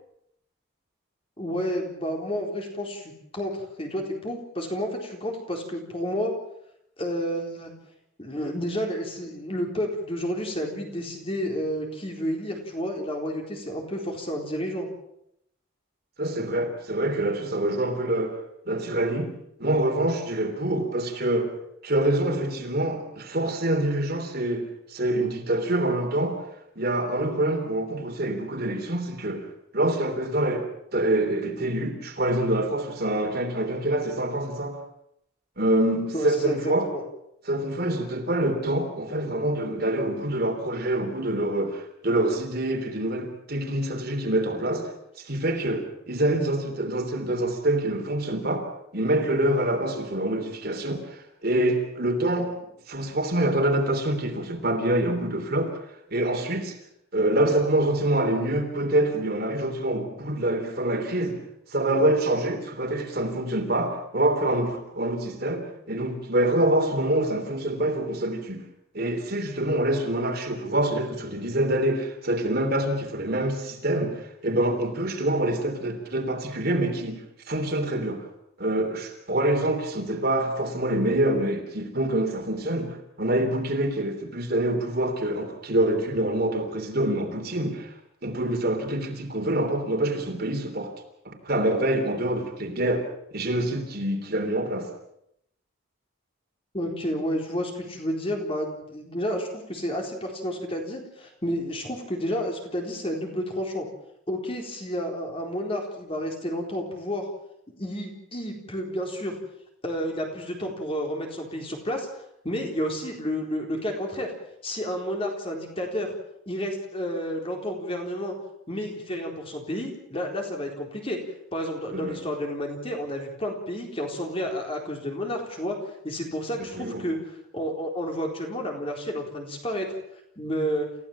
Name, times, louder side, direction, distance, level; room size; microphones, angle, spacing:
voice 1, 1.4-6.3 7.0-7.7 8.2-14.9 36.1-37.0 96.7-103.9 104.3-107.3 107.8-109.3 109.8-112.1 112.4-114.3 114.6-116.1 116.5-118.3 118.7-121.2 121.5-125.8 126.0-127.2 127.5-129.9 130.4-130.9, equal, 25° left, 4.1 m, -30 dB
voice 2, 16.2-18.4 18.7-19.3 19.6-21.5 21.8-26.4 26.7-29.5 29.7-30.6 30.9-34.8 35.6-36.9 37.4-44.9 45.2-48.6 48.9-52.5 52.9-55.8 56.1-56.8 57.1-61.4 61.7-68.6 68.9-77.2 77.5-78.3 78.6-87.9 88.2-90.9 91.2-94.9 121.9-122.2 126.6-127.0, right 1 dB, 45° right, 3.3 m, -26 dB
28.5 x 15.5 x 7.3 m
head